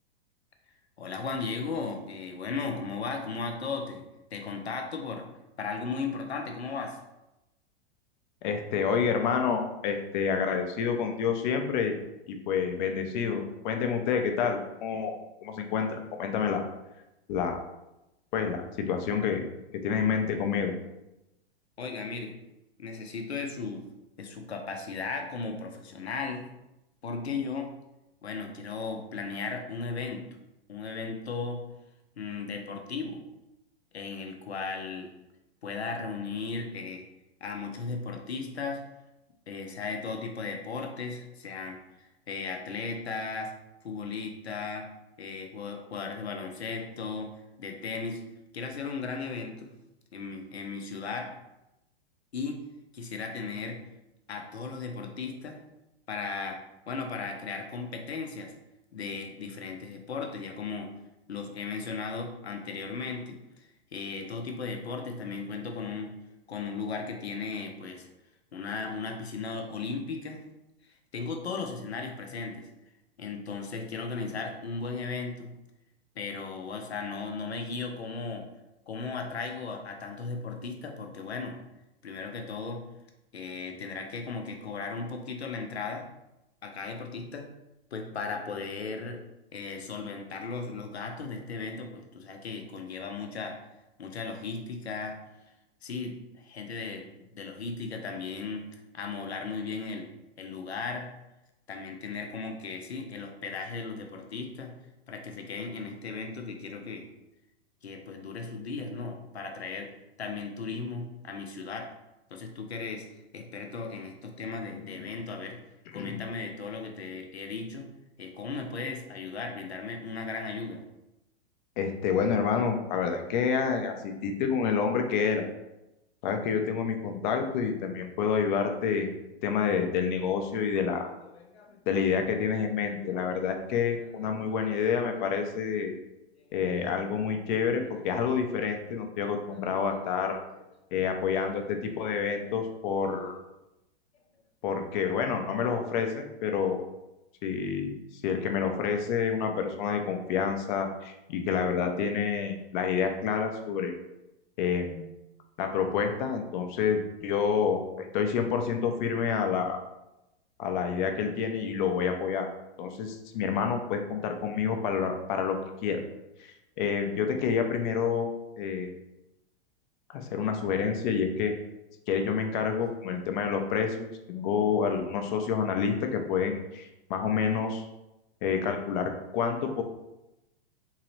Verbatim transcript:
Hola Juan Diego, Eh, bueno, ¿cómo vas? ¿Cómo va todo? Te, te contacto por, para algo muy importante, ¿cómo vas? Este, oye, hermano, este, agradecido con Dios siempre y pues bendecido. Cuénteme usted qué tal, cómo, cómo se encuentra. Coméntame la, la, pues, la situación que, que tiene en mente conmigo. Oiga, mire, necesito de su, de su capacidad como profesional, porque yo, bueno, quiero planear un evento, un evento mm, deportivo, en el cual pueda reunir eh, a muchos deportistas, eh, sea de todo tipo de deportes, sean eh, atletas, futbolistas, eh, jue- jugadores de baloncesto, de tenis. Quiero hacer un gran evento en mi en mi ciudad y quisiera tener a todos los deportistas para, bueno, para crear competencias de diferentes deportes, ya como los he mencionado anteriormente. Eh, todo tipo de deportes, también cuento con un, con un lugar que tiene pues una, una piscina olímpica. Tengo todos los escenarios presentes, entonces quiero organizar un buen evento, pero o sea, no, no me guío cómo, cómo atraigo a, a tantos deportistas, porque bueno, primero que todo, eh, tendrá que como que cobrar un poquito la entrada a cada deportista, pues para poder eh, solventar los, los gastos de este evento, pues tú sabes que conlleva mucha, mucha logística, sí, gente de, de logística también, amoblar muy bien el, el lugar, también tener como que, sí, el hospedaje de los deportistas, para que se queden en este evento que quiero que, que pues dure sus días, ¿no? Para traer también turismo a mi ciudad. Entonces tú que eres experto en estos temas de, de evento, a ver, coméntame de todo lo que te he dicho, eh, ¿cómo me puedes ayudar, brindarme una gran ayuda? Este, bueno, hermano, la verdad es que a- asististe con el hombre que era. Sabes que yo tengo mis contactos y también puedo ayudarte en el tema de- del negocio y de la, de la idea que tienes en mente. La verdad es que una muy buena idea, me parece eh, algo muy chévere porque es algo diferente. No estoy acostumbrado a estar eh, apoyando este tipo de eventos por, porque, bueno, no me los ofrecen, pero si, si el que me lo ofrece es una persona de confianza y que la verdad tiene las ideas claras sobre eh, la propuesta, entonces yo estoy cien por ciento firme a la a la idea que él tiene y lo voy a apoyar. Entonces, mi hermano, puedes contar conmigo para, lo- para lo que quieras. Eh, yo te quería primero eh, hacer una sugerencia y es que si quieres yo me encargo con el tema de los precios. Tengo algunos socios analistas que pueden más o menos eh, calcular cuánto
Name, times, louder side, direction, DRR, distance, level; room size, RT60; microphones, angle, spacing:
voice 1, 1.0-4.1 4.3-5.3 5.6-7.0 21.8-22.4 22.8-23.8 24.2-26.5 27.0-27.7 28.2-30.3 30.7-31.6 32.2-33.2 33.9-35.1 35.6-37.1 37.4-38.8 39.5-43.5 43.8-44.9 45.2-47.3 47.6-48.2 48.5-49.7 50.1-51.3 52.3-52.6 52.9-53.8 54.3-55.6 56.1-56.6 56.9-58.5 58.9-60.9 61.3-63.7 63.9-66.1 66.5-68.1 68.5-70.4 71.1-72.7 73.2-75.5 76.2-78.5 78.9-81.6 82.0-82.8 83.3-86.0 86.6-87.5 87.9-89.2 89.5-93.6 94.0-95.2 95.8-100.1 100.4-101.1 101.7-104.7 105.1-107.1 107.8-109.9 110.2-111.9 112.3-113.1 113.3-115.6 115.9-117.9 118.2-120.8 131.5-131.8 134.4-134.5 134.8-134.9 139.5-140.0 141.3-141.6 142.4-142.5 174.4-174.5, left 4 dB, 85° left, 3 dB, 0.7 m, -36 dB
voice 2, 8.4-12.0 12.3-15.1 15.4-16.6 17.3-17.6 18.3-19.4 19.7-20.7 114.9-115.0 115.9-116.2 121.8-125.5 126.2-129.1 129.4-131.1 131.9-136.0 136.5-140.4 140.9-143.4 144.6-146.8 147.4-154.0 154.6-155.1 155.6-159.8 160.6-162.5 162.8-166.0 166.4-168.9 170.1-171.6 172.1-177.9 178.4-179.8, left 6 dB, 50° left, 5 dB, 0.6 m, -28 dB
3.7 x 2.9 x 3.1 m, 0.93 s
hypercardioid pair, 105°, 31 cm